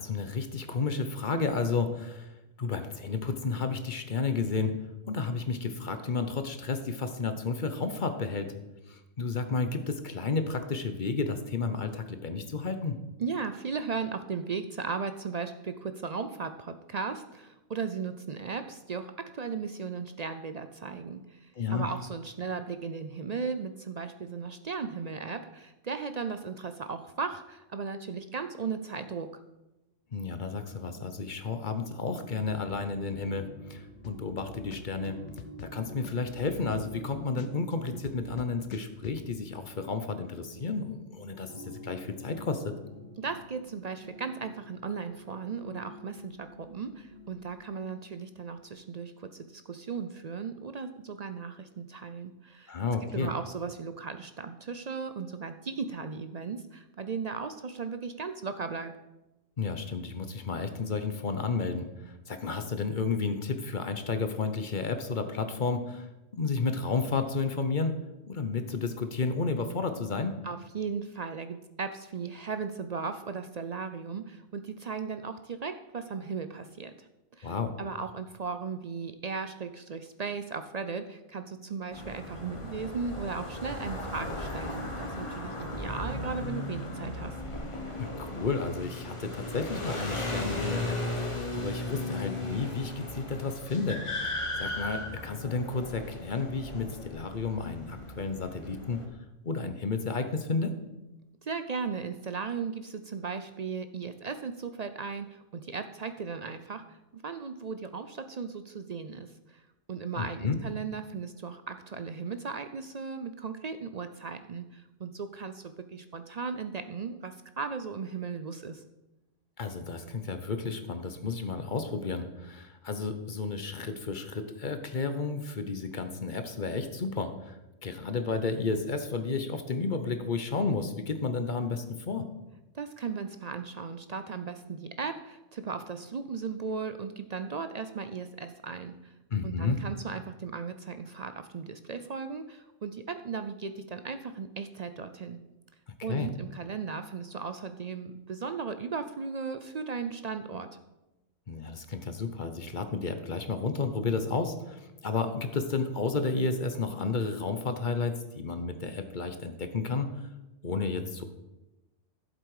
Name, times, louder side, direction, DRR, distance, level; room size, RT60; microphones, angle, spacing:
voice 1, 0.0-2.3 2.6-4.7 5.1-8.5 8.8-13.0 21.6-21.9 30.1-35.2 35.6-42.7 52.7-53.3 59.6-70.4 77.4-77.7 88.0-94.0 94.6-99.0 99.4-100.7 110.2-110.6 119.6-132.3 139.3-139.8 146.1-146.3 151.5-160.3 160.6-161.2, left 4 dB, 45° left, 8 dB, 1.0 m, -32 dB
voice 2, 13.2-29.3 43.2-52.7 53.1-58.9 70.4-77.1 77.3-87.3 101.4-109.6 109.9-118.8 132.7-139.1 139.4-145.4 146.0-150.7, right 5 dB, 50° right, 9 dB, 0.5 m, -36 dB
sound 1, 30.8-48.7, right 1 dB, 70° right, 3.6 m, -49 dB
sound 2, 34.0-34.4 34.7-37.1 37.4-39.2, left 8 dB, 75° left, 1.1 m, -45 dB
sound 3, 81.9-99.1, left 1 dB, 25° left, 1.4 m, -36 dB
11.5 x 7.7 x 4.8 m, 1.0 s
omnidirectional pair, 1.2 m